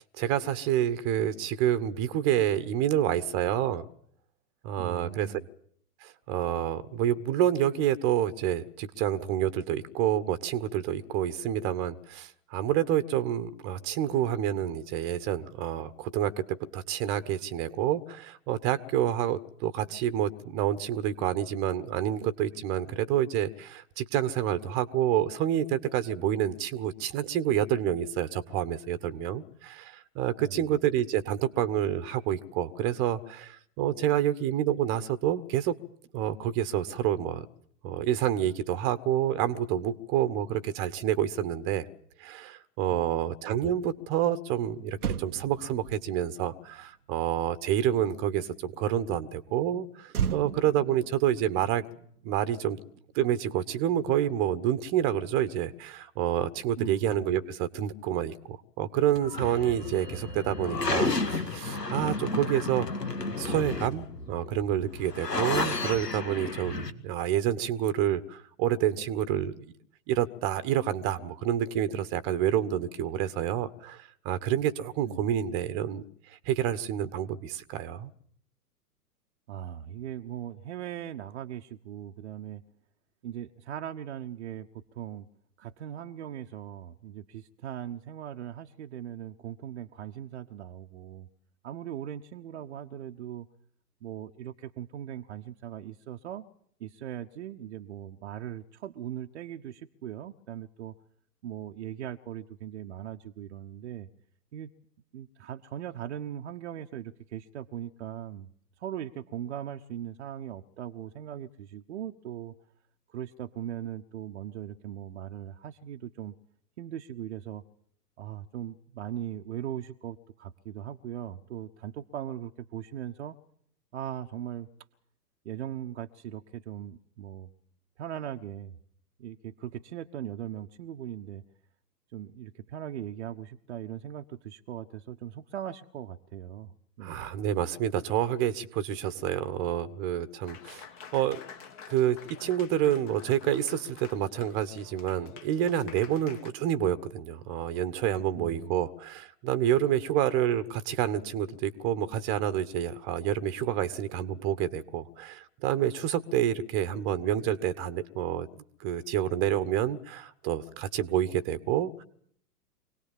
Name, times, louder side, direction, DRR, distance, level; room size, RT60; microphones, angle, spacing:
voice 1, 0.0-3.8 4.6-5.4 6.0-35.7 36.1-37.4 37.8-41.8 42.2-51.8 52.2-52.8 53.1-62.9 63.4-69.6 70.1-76.0 76.5-78.1 137.0-140.8 141.1-141.4 141.9-158.5 158.8-162.0, right 11 dB, 25° right, 13 dB, 1.3 m, -28 dB
voice 2, 4.8-5.4 30.4-30.7 42.9-43.1 56.8-57.2 75.0-75.3 79.5-82.6 83.2-85.3 85.6-91.3 91.6-93.5 94.0-96.5 96.8-100.9 101.4-104.1 104.5-104.7 105.1-108.5 108.8-112.5 113.1-116.3 116.8-117.6 118.2-123.3 123.9-124.7 125.4-127.5 128.0-128.7 129.2-131.4 132.1-137.3 148.4-148.9, right 10 dB, 45° right, 4 dB, 1.1 m, -39 dB
Motor vehicle (road), 44.9-48.5 50.1-52.7 53.0-53.2, right 8 dB, 65° right, 1.0 m, -37 dB
sound 1, 59.2-66.9, left 3 dB, 80° left, 2.1 m, -32 dB
Applause, 140.5-146.5, left 7 dB, 25° left, 1.7 m, -49 dB
25.5 x 18.5 x 7.4 m, 0.62 s
figure-of-eight pair, 110°, 48 cm